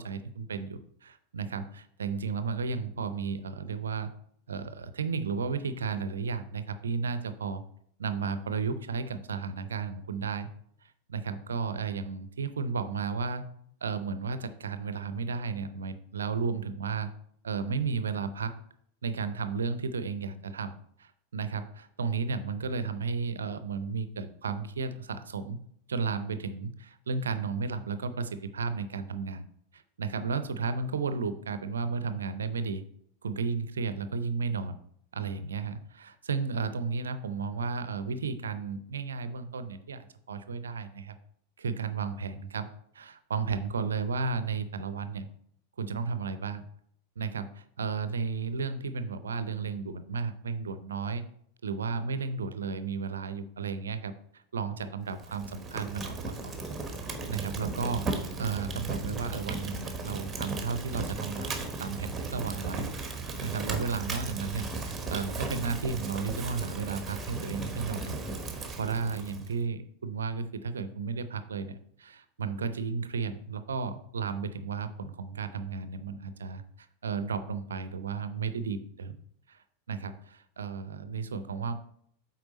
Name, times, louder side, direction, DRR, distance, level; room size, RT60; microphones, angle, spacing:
voice 1, 0.0-4.1 4.5-7.6 8.0-10.5 10.8-13.5 13.8-17.1 17.4-18.5 19.0-25.6 25.9-29.5 29.7-32.8 33.2-34.8 35.1-41.2 41.6-42.7 42.9-45.3 45.8-46.7 47.2-51.2 51.6-56.6 57.0-61.5 61.8-62.9 63.4-68.2 68.8-71.7 72.0-76.6 77.0-79.1 79.5-81.7, right 5 dB, 70° right, 12 dB, 0.6 m, -33 dB
Fire, 55.1-69.5, right 3 dB, 15° right, 1.2 m, -36 dB
7.9 x 4.5 x 4.1 m, 0.67 s
figure-of-eight pair, 90°, 0 cm